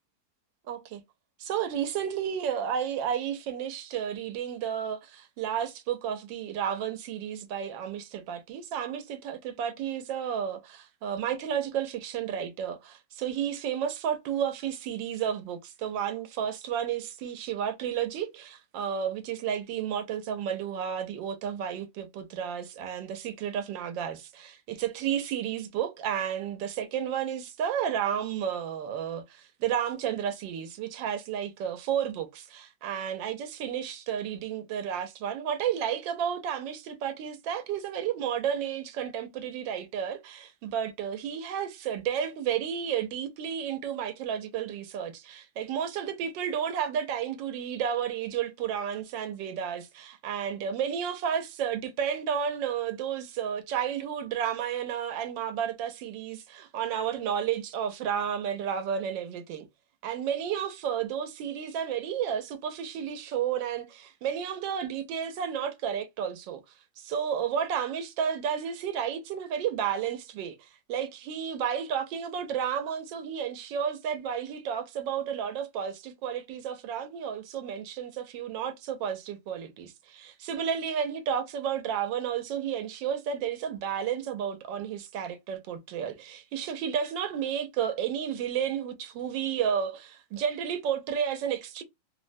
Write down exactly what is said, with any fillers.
Okay. So recently, uh, I I finished uh, reading the last book of the Ravan series by Amish Tripathi. So Amish Trita- Tripathi is a, uh mythological fiction writer. So he is famous for two of his series of books. The one first one is the Shiva trilogy, uh, which is like the Immortals of Maluha, the Oath of Vayuputras, and the Secret of Nagas. It's a three series book, and the second one is the Ram. Uh, uh, the Ramchandra series, which has like uh, four books. And I just finished uh, reading the last one. What I like about Amish Tripathi is that he's a very modern age contemporary writer, but uh, he has uh, delved very uh, deeply into mythological research. Like most of the people don't have the time to read our age old Purans and Vedas. And uh, many of us uh, depend on uh, those uh, childhood Ramayana and Mahabharata series on our knowledge of Ram and Ravan and everything. And many of uh, those series are very uh, superficially shown, and many of the details are not correct also. So, uh, what Amish does, does is he writes in a very balanced way. Like he, while talking about Ram, also he ensures that while he talks about a lot of positive qualities of Ram, he also mentions a few not so positive qualities. Similarly, when he talks about Ravan, also he ensures that there is a balance about on his character portrayal. He should, he does not make uh, any villain which who we uh, generally portray as an extreme.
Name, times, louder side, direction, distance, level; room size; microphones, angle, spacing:
voice 1, 0.7-1.0 1.4-59.7 60.0-66.6 67.0-91.8, right 8 dB, 90° right, 1.3 m, -32 dB
3.4 x 2.1 x 2.5 m
omnidirectional pair, 2.0 m